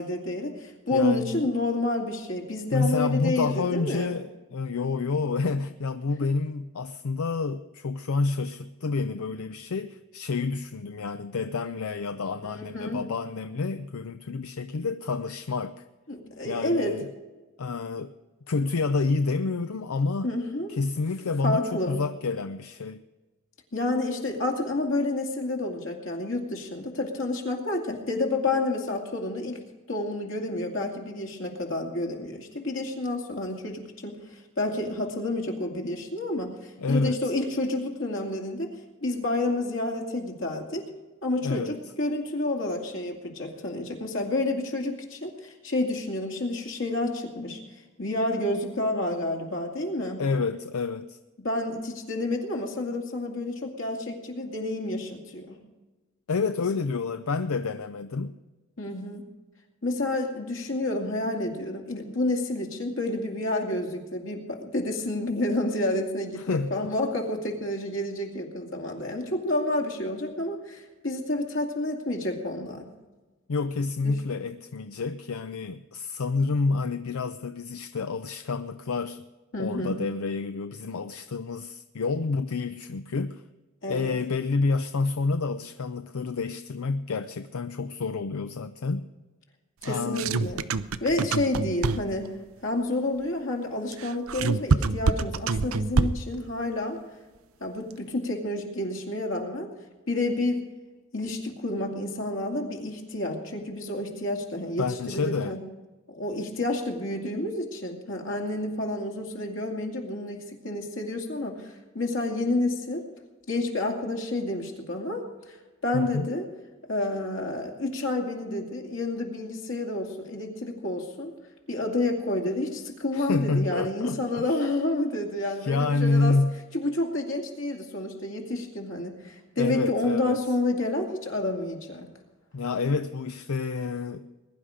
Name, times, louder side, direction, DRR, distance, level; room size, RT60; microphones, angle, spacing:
voice 1, 0.0-4.1 6.2-6.3 12.4-13.0 16.1-16.9 20.2-20.7 21.4-22.0 23.7-29.6 29.9-34.2 34.6-38.7 39.0-40.9 41.2-47.6 48.0-50.2 51.4-55.6 58.8-59.2 59.8-72.9 74.0-74.2 79.5-80.0 83.8-84.1 89.8-90.6 91.0-92.3 92.6-97.0 97.6-99.7 100.1-100.6 101.1-105.6 106.1-113.0 113.5-115.6 115.8-116.4 116.9-121.3 121.7-126.4 126.7-132.1, left 2 dB, 60° left, 2 dB, 2.5 m, -29 dB
voice 2, 0.9-1.5 2.7-15.8 16.4-17.1 17.6-18.1 18.5-20.3 20.7-23.0 36.8-37.2 41.4-41.8 50.2-51.2 56.3-58.4 66.4-66.9 73.5-79.2 79.6-83.4 83.9-89.1 89.8-90.5 104.8-105.6 115.9-116.3 123.1-124.6 125.6-126.5 129.6-130.4 132.5-134.3, left 4 dB, 80° left, 11 dB, 0.5 m, -28 dB
sound 1, 89.8-92.3 93.9-96.4, right 4 dB, 70° right, 0.6 m, -26 dB
21.0 x 11.0 x 5.1 m, 1.2 s
head